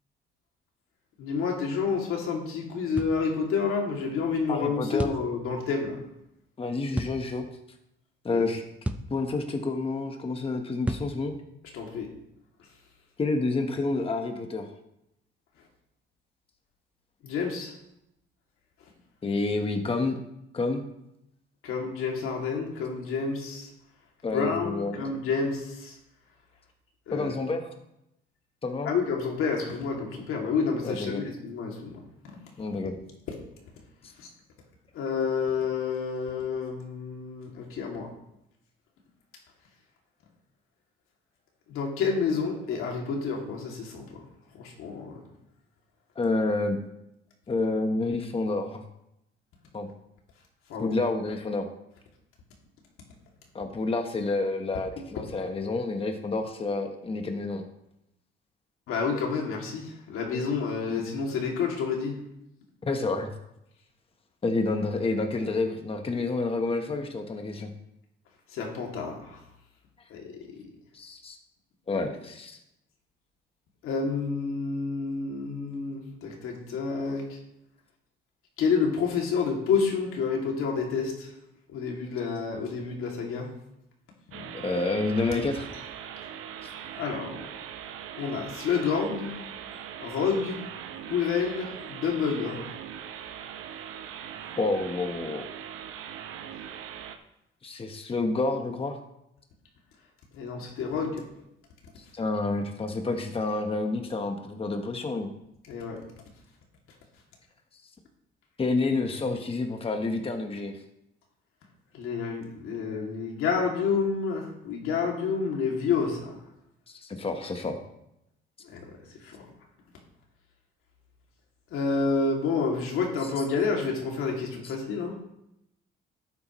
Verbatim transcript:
Dis-moi, t'es chaud, on se fasse un petit quiz euh, Harry Potter là? Moi j'ai bien envie de me Harry relancer Potter. dans, dans le thème là. Vas-y, je suis chaud, je suis chaud. Euh, je- pour une fois, je te commence, je commence à te poser une question, c'est bon? Je t'en prie. Quel est le deuxième prénom de Harry Potter? James, Et oui, comme, comme. comme James Harden, comme James Ouais, Brown, exactement. comme James. Pas comme euh, son père? Ça Ah va? oui, comme son père, excuse-moi, comme son père. Bah oui, non, mais ça Ouais, je savais, t'inquiète. excuse-moi, excuse-moi. Non, t'inquiète. Euh... Ok, à moi. Dans quelle maison est Harry Potter? Bon, ça c'est simple, hein. Franchement. Euh, euh, Gryffondor. Non, euh, Poudlard Bravo. ou Gryffondor. Alors, Poudlard, c'est le- la, effectivement, c'est la maison, mais Gryffondor, c'est la- une des quatre maisons. Bah oui, quand même, merci. La maison, euh, sinon c'est l'école, je t'aurais dit. Ouais, c'est vrai. Vas-y, dans, et dans quelle, dra- dans quelle maison est le dragon Malfoy? Je te retourne la question. Serpentard. Et... Ouais. Euh, Tac, tac, tac. Quel est le professeur de potions que Harry Potter déteste au début de la, au début de la saga? Euh, deux mille quatre? Alors, on a Slughorn, Rogue, Quirrell, Dumbledore. Wow, wow, wow. C'est Slogord, je crois. Et non, c'était Rogue. Putain, je pensais pas que c'était un, j'avais oublié que c'était un producteur de potions, lui. Et ouais. Quel est le sort utilisé pour faire léviter un objet? Les, euh, les Gardium, Wingardium Leviosa. C'est fort, c'est fort. Eh ouais, c'est fort. Euh, bon, je vois que t'es un peu en galère, je vais te refaire des questions faciles, hein.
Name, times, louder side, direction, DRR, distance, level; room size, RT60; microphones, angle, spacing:
voice 1, 1.2-6.0 8.3-8.5 11.7-12.1 17.2-17.7 21.6-23.7 24.3-26.0 27.1-27.3 28.8-32.0 34.2-34.3 34.9-38.1 41.7-44.2 44.5-45.2 50.7-50.9 58.9-62.2 68.5-69.4 70.1-70.6 73.8-77.4 78.6-81.3 81.7-83.5 84.3-84.5 86.9-87.5 88.2-89.3 90.0-90.6 91.1-92.7 100.3-101.2 105.7-106.0 111.9-116.3 118.6-119.4 121.7-125.2, left 5 dB, 90° left, 0 dB, 2.5 m, -29 dB
sound 1, 3.0-3.2 5.0-5.3 6.9-7.2 8.8-9.1 10.9-11.1, right 1 dB, 5° right, 0.6 m, -31 dB
voice 2, 4.5-5.1 6.6-7.5 8.2-8.6 9.1-11.3 13.2-14.7 19.2-20.2 20.5-20.8 24.2-25.0 27.1-27.7 28.6-28.9 30.8-31.2 32.6-33.0 46.2-46.8 47.5-48.8 49.7-49.9 50.8-51.7 53.5-57.6 60.9-61.0 62.8-63.3 64.4-67.7 70.9-71.4 71.9-72.6 84.5-85.7 86.6-86.7 94.6-95.5 97.6-99.0 102.0-105.3 108.6-110.8 116.9-117.8 124.6-124.7, left 3 dB, 25° left, 5 dB, 1.1 m, -29 dB
sound 2, 84.3-97.2, right 9 dB, 90° right, 0.9 m, -41 dB
12.0 x 9.4 x 3.1 m, 0.83 s
cardioid pair, 115°, 21 cm